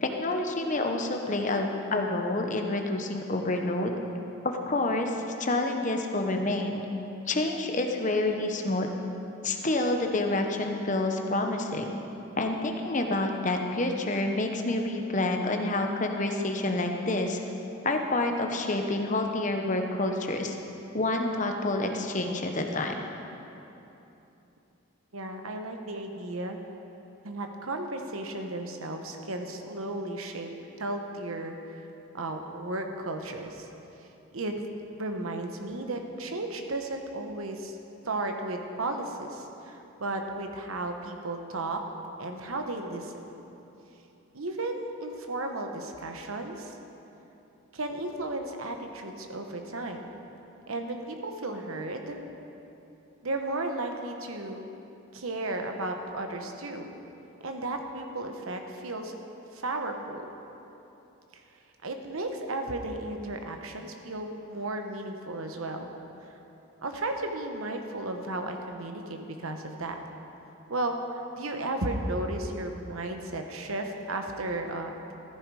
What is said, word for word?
Technology may also play a, a role in reducing overload. Of course, challenges will remain. Change is rarely smooth. Still, the direction feels promising. And thinking about that future makes me reflect on how conversations like this are part of shaping healthier work cultures, one thoughtful exchange at a time. Yeah, I like the idea that conversation themselves can slowly shape healthier uh, work cultures. It reminds me that change doesn't always start with policies, but with how people talk and how they listen. Even informal discussions can influence attitudes over time. And when people feel heard, they're more likely to care about others too. And that ripple effect feels powerful. It makes everyday interactions feel more meaningful as well. I'll try to be mindful of how I communicate because of that. Well, do you ever notice your mindset shift after uh,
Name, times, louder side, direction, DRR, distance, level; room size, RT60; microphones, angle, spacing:
voice 1, 0.0-3.9 4.4-6.8 7.3-8.9 9.4-11.9 12.4-17.4 17.8-20.5 20.9-23.0, left 2 dB, 35° left, 4 dB, 0.9 m, -28 dB
voice 2, 25.1-26.6 27.2-30.5 30.8-31.5 32.1-33.7 34.3-34.5 34.9-37.8 38.0-41.8 42.2-43.1 44.3-46.7 47.7-50.1 50.7-52.2 53.2-54.6 55.1-56.9 57.4-59.2 59.5-60.3 61.8-65.9 66.8-70.0 70.7-75.1, right 2 dB, 80° right, 4 dB, 1.1 m, -34 dB
14.5 x 10.5 x 4.8 m, 3.0 s
head